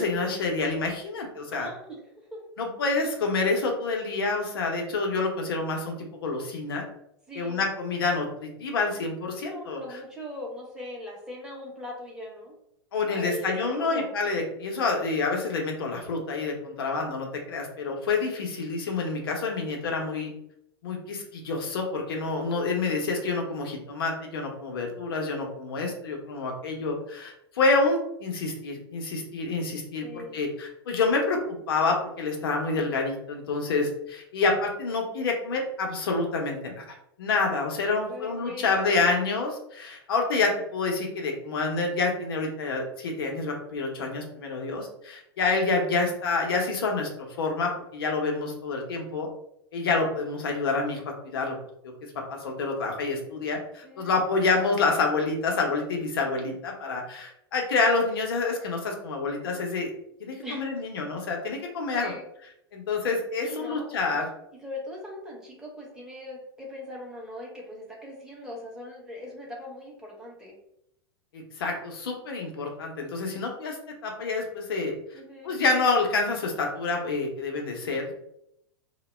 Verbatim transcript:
cenar cereal, imagínate, o sea, no puedes comer eso todo el día, o sea, de hecho, yo lo considero más un tipo golosina que una Sí. comida nutritiva al cien por No, a ciento. lo mucho, no sé, en la cena un plato y ya, ¿no? O en el O en el desayuno y desayuno. vale, y eso, y a veces le meto la fruta ahí de contrabando, no te creas, pero fue dificilísimo. En mi caso de mi nieto era muy muy quisquilloso, porque no no él me decía: "Es que yo no como jitomate, yo no como verduras, yo no como esto, yo como aquello". Fue un insistir, insistir, insistir, Sí. porque, pues, yo me preocupaba porque él estaba muy delgadito, entonces y aparte no quería comer absolutamente nada, nada, o sea, era un fue un luchar de Okey. años. Ahorita ya te puedo decir que de como anda, ya tiene ahorita siete años, va a cumplir ocho años, primero Dios. Ya él ya ya está ya se hizo a nuestra forma, porque ya lo vemos todo el tiempo, y ya lo podemos ayudar a mi hijo a cuidarlo, porque te digo que es papá soltero, trabaja y estudia. Pues lo Okey. apoyamos las abuelitas, abuelita y bisabuelita para, ah, criar a los niños. Ya sabes que nosotras como abuelitas es de: "Tiene que comer el niño", ¿no? O sea, tiene que comer. Sí. Entonces, es Sí, un ¿no? luchar. Y sobre todo estando tan chico, pues tiene que pensar uno, ¿no? De que, pues, está creciendo, o sea, son es una etapa muy importante. Exacto, superimportante. Entonces, si no cuidas esta etapa, ya después se Ujú. pues, ya no alcanza su estatura, eh, que debe de ser.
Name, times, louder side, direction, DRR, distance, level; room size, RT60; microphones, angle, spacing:
voice 1, 0.0-1.7 2.6-6.8 7.3-10.0 12.9-20.3 20.8-47.1 47.4-49.3 49.7-51.6 52.3-59.9 60.2-62.1 62.7-64.3 71.3-75.2 75.4-78.1, left 3 dB, 65° left, 1 dB, 0.7 m, -28 dB
voice 2, 1.5-2.0 2.3-2.4 7.3-7.6 9.3-12.5 13.1-14.1 30.0-30.5 38.0-39.1 53.8-54.2 60.4-60.6 61.9-62.2 63.4-64.2 64.6-70.6 75.1-75.5, left 1 dB, 5° right, -3 dB, 0.9 m, -40 dB
2.1 x 2.0 x 3.2 m, 0.76 s
figure-of-eight pair, 90°, 13 cm